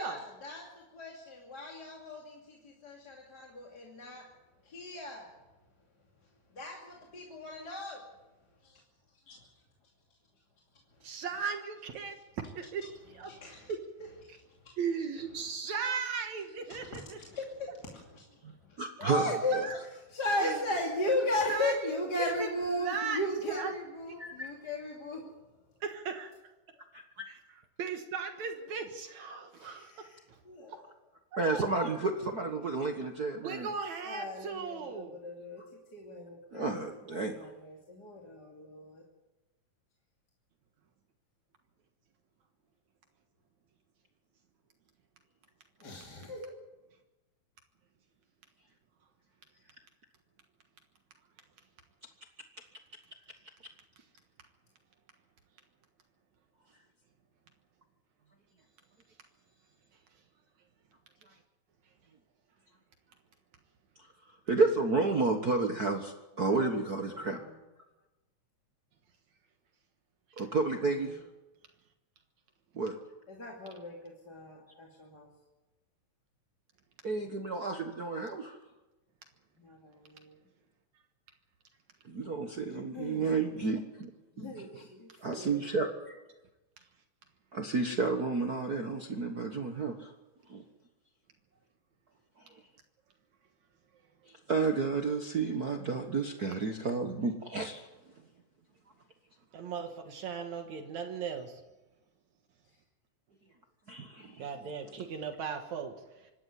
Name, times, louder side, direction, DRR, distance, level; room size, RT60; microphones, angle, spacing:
voice 1, 0.0-4.3 4.6-5.4 6.5-8.2 8.6-8.8 9.3-9.6 10.9-11.1 12.0-12.2 12.8-13.7 14.0-14.8 15.1-15.5 16.6-17.0 17.3-25.3 29.5-30.9 34.0-39.0 45.8-46.5 66.4-67.6 70.7-71.2 73.3-75.3 79.6-80.4 82.7-83.7 84.3-86.0, left 1 dB, 35° left, -2 dB, 3.1 m, -38 dB
voice 2, 11.0-12.1 12.6-12.8 13.2-13.3 14.8-17.0 19.5-19.7 20.4-20.6 21.5-21.7 22.9-23.2 23.6-23.7 25.8-26.3 27.3-27.4 27.8-29.9 30.7-30.8 31.3-31.6 33.3-35.1 99.5-101.6 104.4-105.9, right 6 dB, 70° right, 5 dB, 2.8 m, -37 dB
voice 3, 18.8-19.4 24.2-24.5 26.9-27.2 31.4-33.7 36.5-37.3 64.3-67.4 70.4-71.2 72.7-73.0 77.0-78.6 82.0-84.1 84.4-84.8 85.2-86.1 87.5-90.1 90.5-90.6 94.5-97.9 103.9-104.5, right 3 dB, 45° right, 4 dB, 1.4 m, -31 dB
25.5 x 12.5 x 9.5 m, 1.0 s
omnidirectional pair, 3.4 m